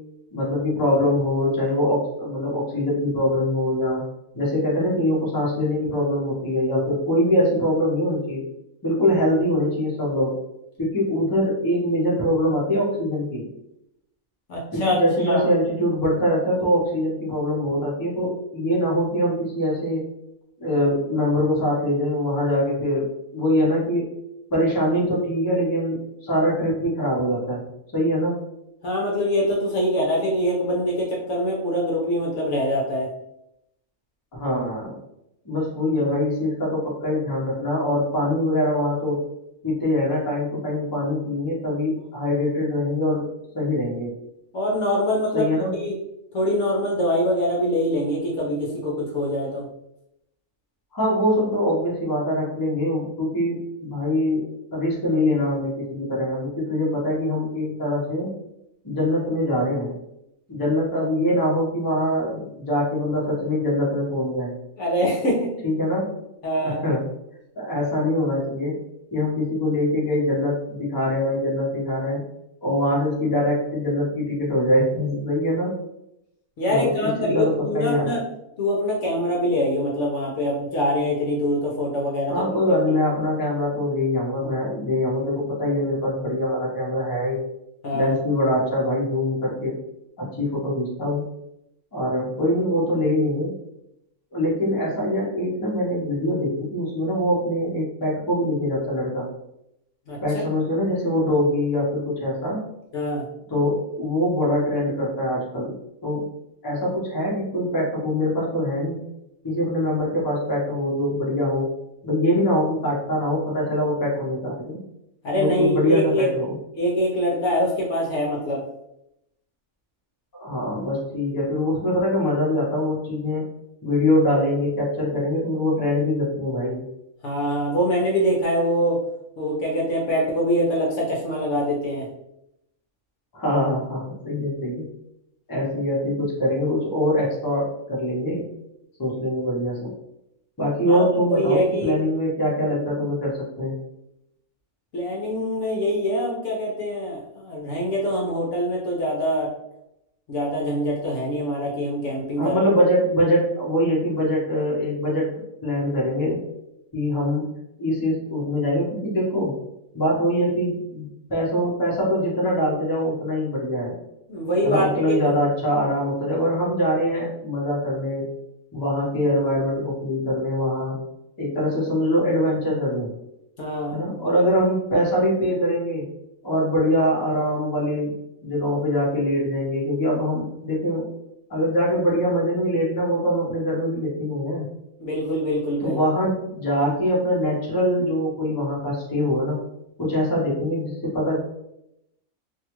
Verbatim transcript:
मतलब की प्रॉब्लम हो, चाहे वो ऑक्स, मतलब ऑक्सीजन की प्रॉब्लम हो, या जैसे कहते हैं ना कईयों को सांस लेने की प्रॉब्लम होती है, या फिर कोई भी ऐसी प्रॉब्लम नहीं होनी चाहिए। बिल्कुल हेल्दी होने चाहिए सब लोग, क्योंकि उधर एक मेजर प्रॉब्लम आती है ऑक्सीजन की। अच्छा क्योंकि जैसे अच्छा। जैसे एल्टीट्यूड बढ़ता रहता है तो ऑक्सीजन की प्रॉब्लम बहुत आती है। तो ये ना हो कि हम किसी ऐसे मेंबर को साथ ले जाएं वहां जाके, फिर वही है ना कि परेशानी तो ठीक है लेकिन सारा ट्रिप भी खराब हो जाता है। सही है ना। हाँ मतलब ये तो तू सही कह रहा है, फिर एक बंदे के चक्कर में पूरा ग्रुप ही मतलब रह जाता है। हाँ, बस वही है भाई, इस चीज का तो पक्का ही ध्यान रखना। और पानी वगैरह वहाँ तो पीते ही रहना, टाइम टू टाइम पानी पियेंगे तभी हाइड्रेटेड रहेंगे और सही रहेंगे। और नॉर्मल मतलब सही है ना। थोड़ी थोड़ी नॉर्मल दवाई वगैरह भी ले ही लेंगे कि कभी किसी को कुछ हो जाए तो। हाँ, वो सब तो ऑब्वियस ही बात है, रख लेंगे क्योंकि भाई रिस्क नहीं लेना हमें किसी भी तरह का, क्योंकि तुझे पता है कि हम एक तरह से जन्नत में जा रहे हैं। जन्नत, अब ये ना हो कि वहां जाके बंदा सच में ही जन्नत में पहुंच जाए। अरे ठीक है ना। हाँ। ऐसा नहीं होना चाहिए कि हम किसी को लेके गए जन्नत दिखा रहे हैं, भाई जन्नत दिखा रहे हैं, और वहां से उसकी डायरेक्ट जन्नत की टिकट हो जाए। सही है ना। यार एक तो काम इस चीज का करियो, तो तू पक्का ही ना ध्यान अपना रखना। तू अपना कैमरा भी ले आइयो, मतलब वहां पे अब जा रहे हैं इतनी दूर तो फोटो वगैरह तो हाँ, कोई बात नहीं, खींचेंगे। मैं अपना कैमरा तो ले ही आऊंगा, मैं ले ही आऊंगा। देखो पता ही है मेरे पास बढ़िया वाला कैमरा है ही। हाँ। लेंस भी बड़ा अच्छा है भाई, जूम करके अच्छी फोटो खींचता हूँ। और कोई नहीं, वो तो ले ही लेंगे। लेकिन ऐसा यार, एक ना मैंने वीडियो देखी थी, उसमें ना वो अपने एक पेट को भी लेके जाता लड़का। पेट अच्छा। समझते हो ना, जैसे वो डॉगी या फिर कुछ ऐसा। हाँ। तो वो बड़ा ट्रेंड करता है आजकल। तो ऐसा कुछ है कि कोई पेट हो, मेरे पास तो है नहीं, किसी अपने मेंबर के पास पेट हो जो बढ़िया हो। भाई ये भी ना हो कि काटता ना हो, पता चला वो पेट हमें काटे। अरे तो कोई नहीं, बढ़िया सा एक पेट एक हो। एक एक लड़का है उसके पास है मतलब। हाँ बस ठीक है, फिर उसमें पता है क्या मजा भी आता है, वो चीजें वीडियो डालेंगे, कैप्चर करेंगे तो फिर वो ट्रेंड भी करती हैं भाई। हाँ हाँ, वो मैंने भी देखा है वो वो क्या कहते हैं, पेट को भी एक अलग सा चश्मा लगा देते हैं। हाँ हाँ हाँ हाँ, सही है सही है। ऐसे ही ऐसे ही कुछ करेंगे, कुछ और एक्स्ट्रा कर लेंगे, सोच लेंगे बढ़िया सा। बाकी हाँ और बस तुम वही बताओ है कि कि प्लानिंग में क्या क्या लगता है तुम्हें कर सकते हैं। प्लानिंग में यही है, अब क्या कहते हैं, रहेंगे तो हम होटल में तो ज़्यादा ज़्यादा झंझट तो है नहीं हमारा कि हम कैंपिंग हाँ कर। मतलब बजट बजट वही है कि बजट, एक बजट प्लान करेंगे कि हम इस इस उसमें जाएंगे, क्योंकि देखो बात वही है कि पैसों पैसा तो जितना डालते जाओ उतना ही बढ़िया है वही है ना, बात है उतना ही कि तुम। ज्यादा अच्छा आराम होता जाए। और हम जा रहे हैं मजा करने, वहाँ के एनवायरनमेंट को फील करने, वहाँ एक तरह से समझ लो एडवेंचर करने, हाँ है ना। और अगर हम पैसा भी पे करेंगे और बढ़िया आराम वाली जगहों पे जाके लेट जाएंगे, क्योंकि अब हम देखें, अगर जाके बढ़िया मजे में ही लेटना वो तो हम अपने घर में भी लेते ही हैं। बिल्कुल बिल्कुल तो भाई। वहां जाके अपना नेचुरल जो कोई वहां का स्टे होगा ना, कुछ ऐसा देखेंगे जिससे पता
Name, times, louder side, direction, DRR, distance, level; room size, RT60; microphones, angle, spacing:
voice 1, 0.3-4.0 4.3-8.4 8.8-10.4 10.8-13.5 14.7-20.0 20.6-23.1 23.3-24.1 24.5-27.7 27.9-28.4 34.3-34.9 35.4-39.2 39.6-43.2 43.5-44.1 45.3-45.7 50.9-58.3 58.8-60.0 60.5-64.5 65.6-66.1 66.6-67.0 67.6-68.8 69.1-72.2 72.6-75.7 76.7-78.2 82.3-87.4 87.9-89.8 90.2-91.2 91.9-93.5 94.3-99.3 100.2-102.6 103.5-106.3 106.6-109.0 109.4-111.7 112.0-114.8 115.3-116.6 120.3-123.4 123.8-126.8 133.3-134.9 135.5-138.5 139.0-139.9 140.6-143.7 152.4-155.3 155.6-156.4 156.9-157.5 157.8-159.5 159.9-163.9 164.6-168.3 168.7-171.0 171.4-173.1 173.9-176.1 176.4-178.1 178.4-181.1 181.5-184.7 185.8-189.6 190.0-191.4, left 1 dB, 20° left, -5 dB, 0.7 m, -23 dB
voice 2, 14.5-15.0 15.2-15.5 28.8-33.1 44.5-46.0 46.3-49.7 64.8-65.5 66.4-66.8 76.6-78.2 78.6-82.4 87.8-88.1 100.1-100.2 102.9-103.2 115.2-116.3 116.8-118.6 127.2-129.0 129.4-132.1 140.9-141.9 144.9-149.5 150.3-152.6 164.3-164.9 165.2-165.3 173.6-173.9 185.0-186.0, equal, 65° left, -2 dB, 0.9 m, -24 dB
2.7 x 2.4 x 2.9 m, 0.82 s
omnidirectional pair, 1.5 m